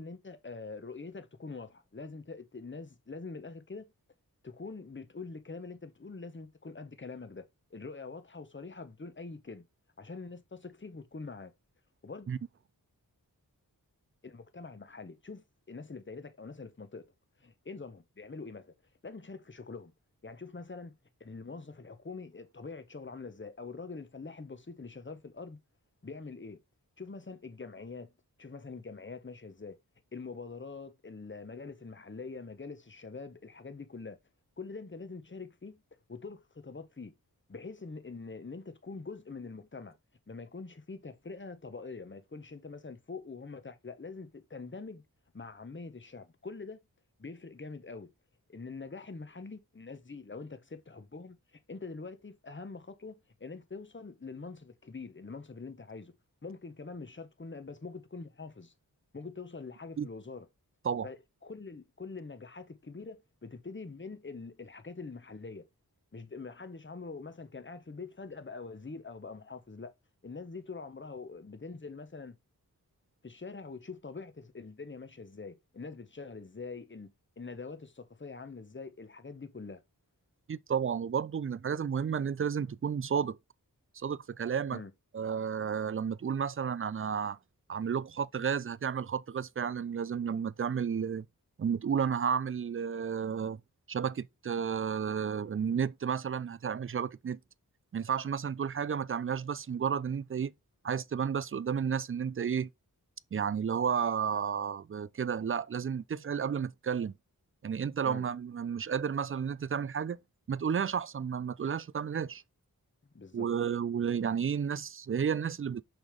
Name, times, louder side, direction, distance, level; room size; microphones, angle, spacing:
voice 1, 0.0-3.9 4.4-9.7 10.0-11.5 12.0-12.3 14.2-17.0 17.4-18.7 19.0-19.9 20.2-20.9 21.2-25.6 26.0-26.6 27.0-28.1 28.4-29.8 30.1-34.2 34.6-35.8 36.1-37.1 37.5-39.9 40.3-45.0 45.3-46.8 47.2-48.1 48.5-56.1 56.4-58.7 59.1-60.5 61.0-65.7 66.1-69.9 70.2-72.4 73.2-77.1 77.4-79.8 84.7-84.9 108.0-108.2 113.1-113.5, left 4 dB, 30° left, 1.0 m, -44 dB
voice 2, 80.5-83.4 83.9-84.8 85.1-87.4 87.7-91.2 91.6-93.6 93.9-97.4 97.9-100.5 100.8-102.7 103.3-107.1 107.6-110.2 110.5-112.4 113.3-115.8, right 7 dB, 35° right, 0.4 m, -32 dB
6.1 x 3.5 x 5.1 m
wide cardioid pair, 45°, 38 cm